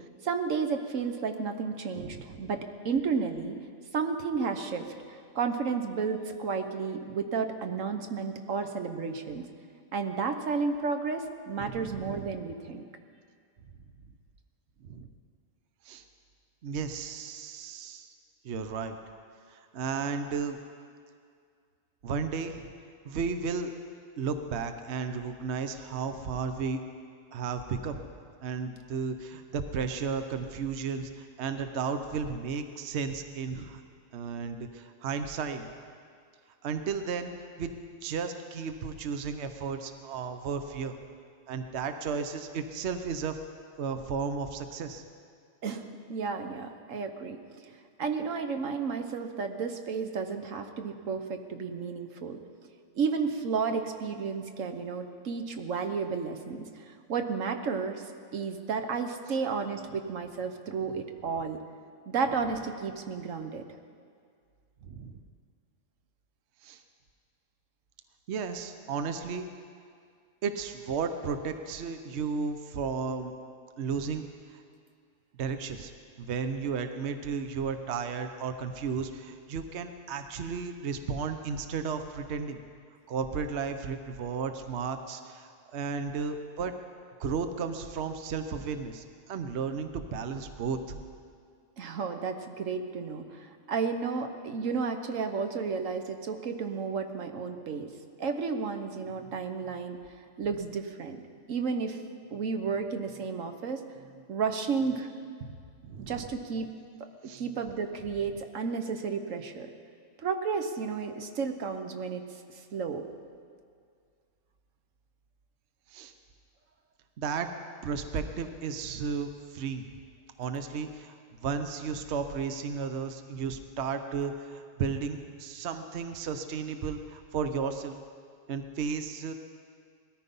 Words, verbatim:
Some days it feels like nothing changed, but internally, something has shifted. Confidence builds quietly without announcement or celebrations, and that silent progress matters more than we think. Yes, you're right. And uh, one day we will look back and recognize how far we have become, and the, the pressure, confusions, and the doubt will make sense in h- and hindsight. Until then, we just keep choosing efforts over fear, and that choices itself is a, f- a form of success. Yeah, yeah, I agree. And you know, I remind myself that this phase doesn't have to be perfect to be meaningful. Even flawed experience can, you know, teach valuable lessons. What matters is that I stay honest with myself through it all. That honesty keeps me grounded. Yes, honestly, it's what protects you from losing directions. When you admit you are tired or confused, you can actually respond instead of pretending. Corporate life re- rewards marks, and uh, but growth comes from self awareness. I'm learning to balance both. Oh, that's great to know. I know, you know, actually, I've also realized it's okay to move at my own pace. Everyone's, you know, timeline looks different. Even if we work in the same office, rushing just to keep keep up the creates unnecessary pressure. Progress, you know, it still counts when it's slow. That perspective is uh, freeing. Honestly, once you stop racing others, you start uh, building something sustainable for yourself, and phase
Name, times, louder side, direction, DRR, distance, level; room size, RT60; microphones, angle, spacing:
voice 1, 0.2-3.6 3.9-9.5 9.9-12.8 45.6-47.4 48.0-52.4 52.9-58.1 58.3-61.6 62.1-63.6 91.8-97.9 98.2-100.0 100.4-101.2 101.5-102.0 102.3-103.8 104.3-105.1 105.4-105.5 106.0-106.7 107.2-109.7 110.2-112.2 112.7-113.1, right 5 dB, 85° right, 6 dB, 1.4 m, -32 dB
voice 2, 1.9-2.2 11.6-12.3 14.8-15.1 15.8-16.0 16.6-18.1 18.4-19.0 19.5-20.6 22.0-22.7 23.0-23.7 24.2-26.8 27.3-28.1 28.4-33.8 34.1-35.7 36.6-37.3 37.6-37.7 38.0-40.9 41.5-43.4 43.8-45.0 64.8-65.2 66.6-66.8 68.3-69.5 70.4-73.3 73.8-74.3 75.4-75.9 76.2-82.6 83.1-86.7 87.2-91.0 105.8-106.2 107.3-107.4 115.9-116.1 117.2-117.5 117.8-119.9 120.4-121.2 121.4-127.9 128.5-129.3, right 5 dB, 65° right, 8 dB, 1.0 m, -34 dB
19.5 x 13.5 x 5.4 m, 2.2 s
omnidirectional pair, 1.3 m